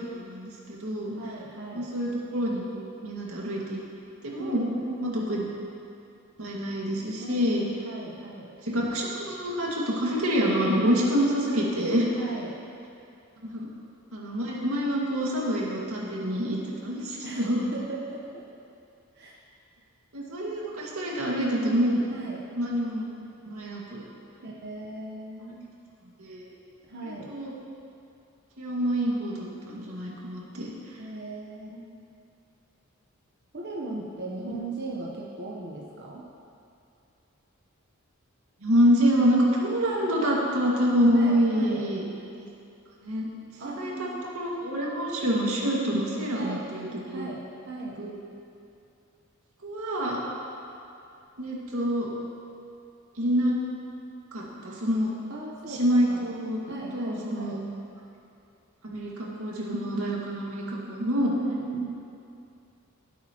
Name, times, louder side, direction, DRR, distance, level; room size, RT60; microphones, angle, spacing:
voice 1, 0.1-1.1 1.7-3.8 4.2-4.7 5.0-5.4 6.4-7.7 8.6-12.1 13.5-13.7 14.1-17.6 20.1-22.1 22.6-23.1 23.5-24.0 26.2-26.5 27.0-27.5 28.6-30.7 34.5-34.6 38.6-42.0 42.4-42.5 43.0-43.3 43.8-44.1 44.3-47.3 48.0-48.2 49.6-50.2 51.4-52.1 53.2-53.6 54.3-55.1 55.7-56.6 56.9-57.6 58.8-61.3, equal, 80° right, -4 dB, 2.0 m, -26 dB
voice 2, 1.1-1.9 4.4-5.4 7.2-8.5 12.2-12.5 17.2-18.2 19.2-19.4 22.1-22.4 24.4-25.6 26.8-27.3 31.0-31.9 33.5-36.3 41.1-41.8 43.6-44.2 46.3-46.6 47.1-48.0 55.3-56.2 56.7-57.6 61.3-61.9, right 3 dB, 50° right, -4 dB, 1.0 m, -37 dB
16.5 x 8.4 x 3.0 m, 2.6 s
head